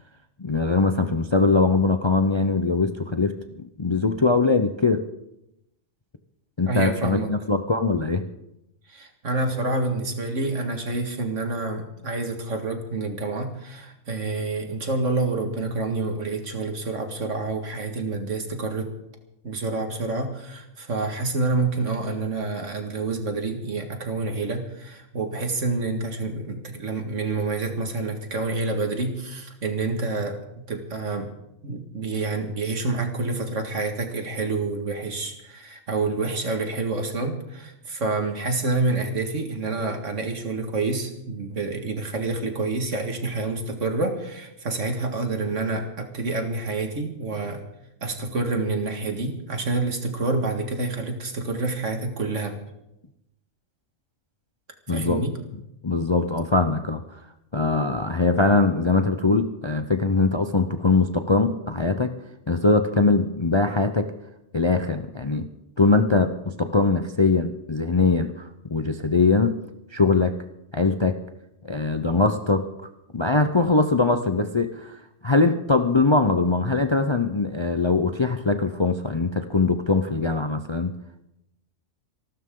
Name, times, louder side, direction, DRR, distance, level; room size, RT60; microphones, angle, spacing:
voice 1, 0.4-5.0 6.6-8.2 54.9-55.2 55.8-57.2 57.5-62.1 62.5-64.1 64.5-65.5 65.8-69.6 69.9-70.4 70.7-71.2 71.6-72.7 73.1-80.9, left 3 dB, 30° left, 8 dB, 0.5 m, -22 dB
voice 2, 6.7-7.3 8.9-18.9 19.4-31.3 31.6-47.6 48.0-52.6 54.9-55.3, right 3 dB, 70° right, 5 dB, 2.3 m, -28 dB
27.5 x 12.5 x 3.8 m, 0.87 s
omnidirectional pair, 1.3 m